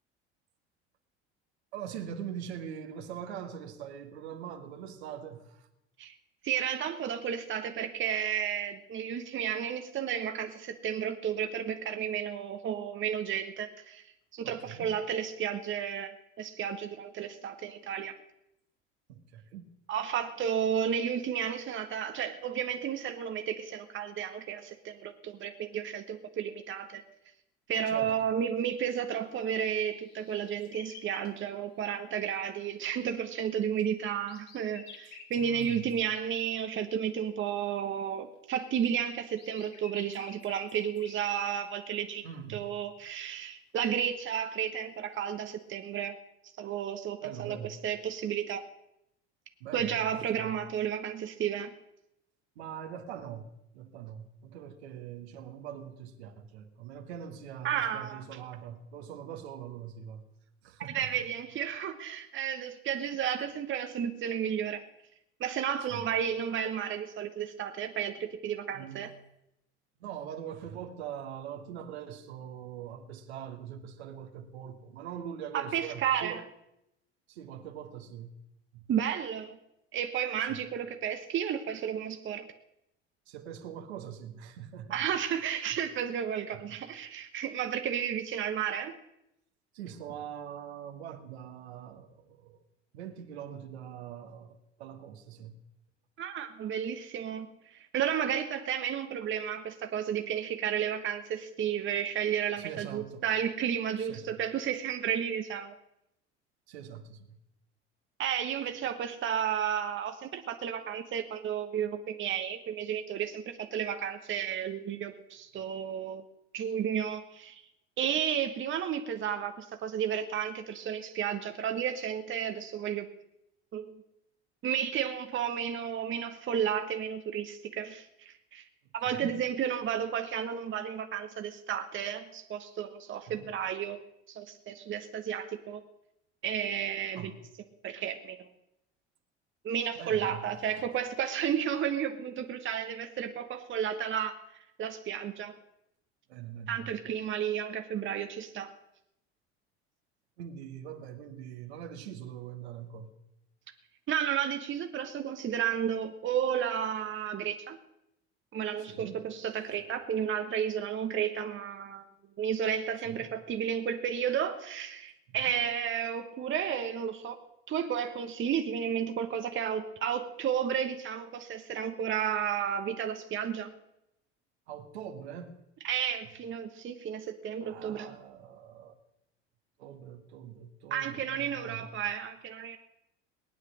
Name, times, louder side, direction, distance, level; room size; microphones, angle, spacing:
voice 1, 1.7-5.7 14.4-14.9 19.1-19.7 27.9-28.2 35.4-35.9 42.2-42.7 47.2-47.7 49.6-50.6 52.6-60.2 60.6-61.2 65.9-66.1 68.7-69.1 70.0-76.5 77.3-78.4 78.7-78.9 80.5-80.6 83.3-85.0 86.5-86.8 89.7-92.6 92.9-95.6 102.6-103.2 104.0-104.4 106.7-107.4 129.1-129.3 133.3-133.5 137.1-137.4 140.0-140.5 140.8-140.9 146.3-146.9 150.4-153.1 158.9-159.2 159.7-159.8 163.0-163.3 165.3-165.5 174.7-175.5 177.6-179.0 179.8-181.9, right 9 dB, 65° right, 1.7 m, -43 dB
voice 2, 6.4-14.0 14.3-16.1 16.4-18.1 19.9-27.0 27.7-42.2 42.5-46.1 46.6-47.6 47.8-48.6 49.7-51.7 57.6-58.2 60.9-64.8 65.4-69.1 75.5-76.4 78.9-79.6 79.9-82.5 84.9-88.9 96.2-105.7 108.2-116.2 116.5-117.6 118.0-123.1 123.7-124.0 124.6-128.6 128.9-134.0 134.3-135.8 136.4-137.3 137.8-138.4 139.6-145.5 146.7-148.7 154.1-157.8 158.5-162.0 162.4-167.4 167.7-173.7 175.8-178.1 180.9-182.8, right 9 dB, 35° right, 1.2 m, -32 dB
sound 1, 29.5-31.3 33.5-36.0 37.1-37.2 38.6-41.2, left 5 dB, 50° left, 2.6 m, -51 dB
19.5 x 9.8 x 6.4 m
figure-of-eight pair, 70°, 34 cm